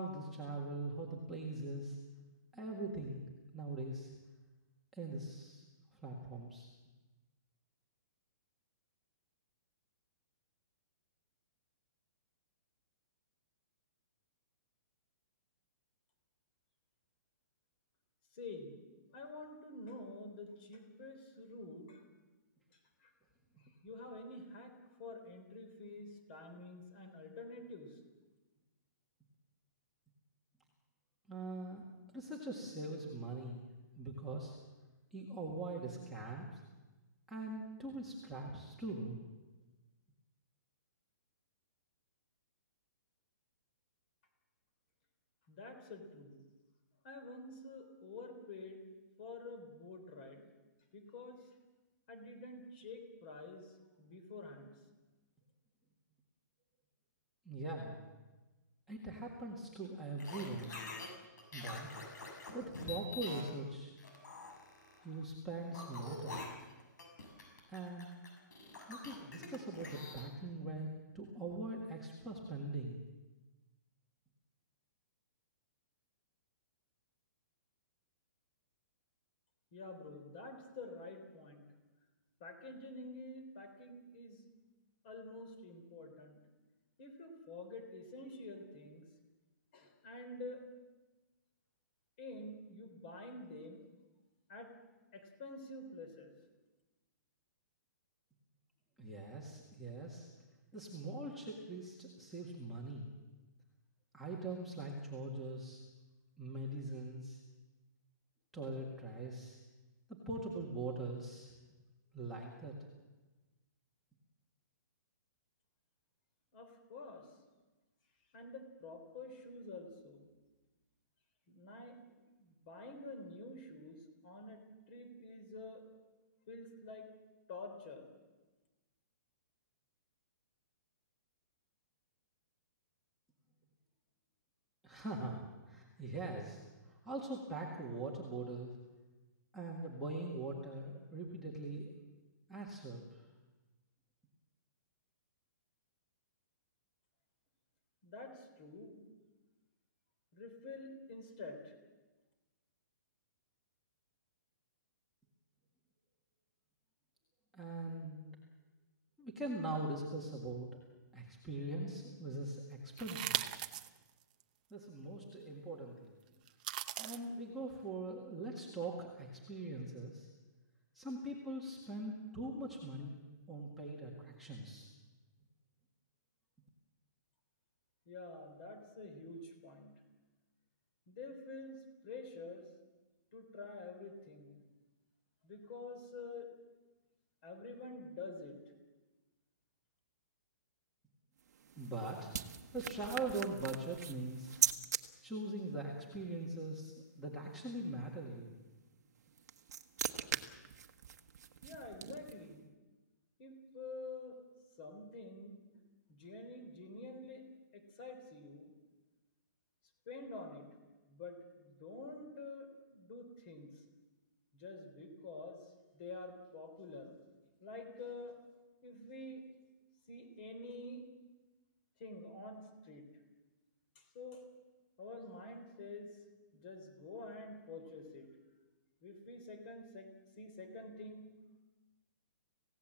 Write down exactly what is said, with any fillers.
how the travel, how the places, everything nowadays in this platforms. Say, I want to know the cheapest route. You have any hack for entry fees, timings, and alternatives? Uh, researcher saves money because you avoid scams and tourist traps too. That's a true. I once uh, overpaid for a boat ride because I didn't check price beforehand. Yeah, it happens to everyone. But with proper research, you spend smarter. And let us discuss about the packing well to avoid extra spending. Yeah, bro, that's the right point. Packaging is, packing is almost important. If you forget essential things and uh, and you buying them at expensive places. Yes, yes, the small checklist saves money. Items like chargers, medicines, toilet trays, the portable waters, like that. Of course, and the proper shoes also. Now, buying a new shoes on a trip is a feels like torture. Yes, also pack a water bottle and buying water repeatedly adds up. That's true. Refill instead. And we can now discuss about experience versus expense. That's the most important thing. And we go for let's talk experiences. Some people spend too much money on paid attractions. Yeah, that's a huge point. They feel pressures to try everything because uh, everyone does it. But the travel on budget means choosing the experiences that actually matter you. Yeah, exactly. If uh, something genu- genuinely excites you, spend on it, but don't uh, do things just because they are popular. Like uh, if we see anything on street, so our mind says just go and purchase it. If we second sec- see second thing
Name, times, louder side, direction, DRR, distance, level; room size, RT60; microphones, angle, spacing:
voice 1, 0.0-2.0 2.5-3.2 3.5-4.1 4.9-5.6 5.9-6.7 31.3-33.6 33.9-34.6 35.1-36.6 37.3-39.2 57.4-58.0 58.9-60.8 61.5-61.9 62.5-63.9 65.0-66.4 67.7-68.1 68.9-70.9 71.1-73.0 99.0-100.3 100.7-103.1 104.1-105.8 106.4-107.4 108.5-109.6 110.1-111.5 112.1-112.7 134.8-135.4 135.7-138.7 139.5-141.9 142.5-143.3 157.5-158.2 159.2-160.7 161.1-163.7 164.7-166.1 167.0-170.3 170.9-173.2 173.5-174.9 191.7-192.3 192.7-194.6 195.2-198.5, right 2 dB, ahead, -5 dB, 1.7 m, -42 dB
voice 2, 18.3-18.8 19.1-22.0 23.0-23.1 23.8-24.7 25.0-28.0 45.5-46.4 47.0-48.8 49.2-50.5 50.9-51.4 52.1-54.7 79.7-81.7 82.4-84.4 85.0-86.4 87.0-89.0 89.7-90.6 92.2-93.9 94.5-94.7 95.1-96.3 116.5-117.3 118.3-120.3 121.5-122.0 122.4-124.6 124.9-125.8 126.5-127.1 127.5-128.1 148.0-149.1 150.3-151.7 178.1-179.9 181.1-181.8 182.0-182.6 183.3-184.6 185.4-186.5 187.4-188.6 201.6-202.7 203.4-204.4 204.8-205.6 206.1-207.4 207.7-208.7 210.1-210.7 211.1-213.8 214.5-217.2 217.6-218.4 218.8-219.4 220.1-221.1 222.0-223.1 224.0-224.4 225.0-226.1 226.5-228.3 229.0-230.1 230.4-231.3, left 2 dB, 30° left, 7 dB, 3.5 m, -48 dB
sound 1, 60.2-61.1 61.4-63.5 64.0-65.2 65.7-70.2, left 3 dB, 70° left, 7.2 m, -47 dB
sound 2, 163.0-163.9 164.4-164.5 166.5-167.2, right 13 dB, 25° right, 0.7 m, -38 dB
sound 3, 191.4-195.0 199.2-202.5, right 8 dB, 60° right, 1.2 m, -40 dB
26.5 x 17.0 x 7.5 m, 1.2 s
hypercardioid pair, 175°, 10 cm